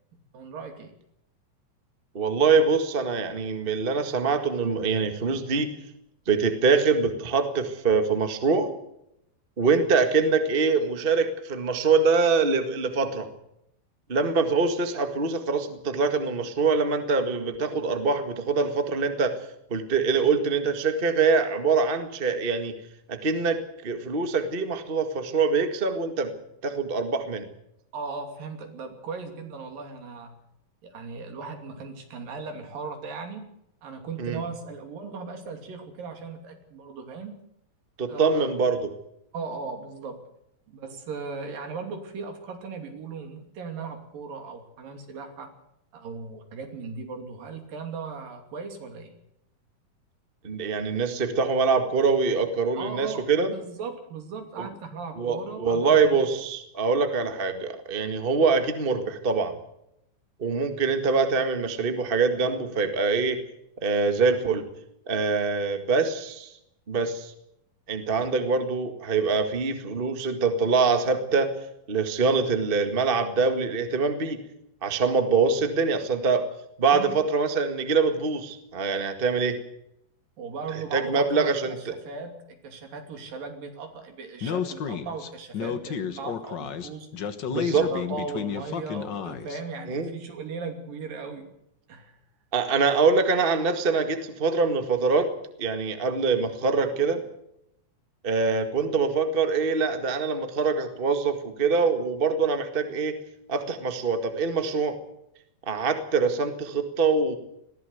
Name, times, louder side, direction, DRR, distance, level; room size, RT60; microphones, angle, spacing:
voice 1, 0.3-1.0 27.9-30.4 30.8-33.5 33.8-37.4 38.1-38.5 39.3-40.2 40.7-45.5 45.9-49.2 52.8-56.2 76.9-77.1 80.4-87.1 87.5-91.5 91.9-92.1, right 4 dB, 70° right, 5 dB, 4.5 m, -37 dB
voice 2, 2.1-5.7 6.3-8.7 9.6-13.3 14.1-19.4 19.7-22.7 23.1-26.3 26.6-27.5 34.2-34.4 38.0-38.8 50.4-53.5 54.6-54.7 55.2-59.5 60.4-63.4 63.8-64.6 65.1-66.5 66.9-67.3 67.9-71.5 71.9-74.4 74.8-76.5 76.8-79.6 80.9-81.7 87.5-87.8 89.9-90.1 92.5-95.3 95.6-97.2 98.2-103.1 103.5-105.0 105.7-107.3, right 4 dB, 30° right, 7 dB, 1.1 m, -24 dB
Speech, 84.4-89.6, left 7 dB, 85° left, 1.0 m, -31 dB
21.0 x 15.5 x 8.0 m, 0.78 s
omnidirectional pair, 4.2 m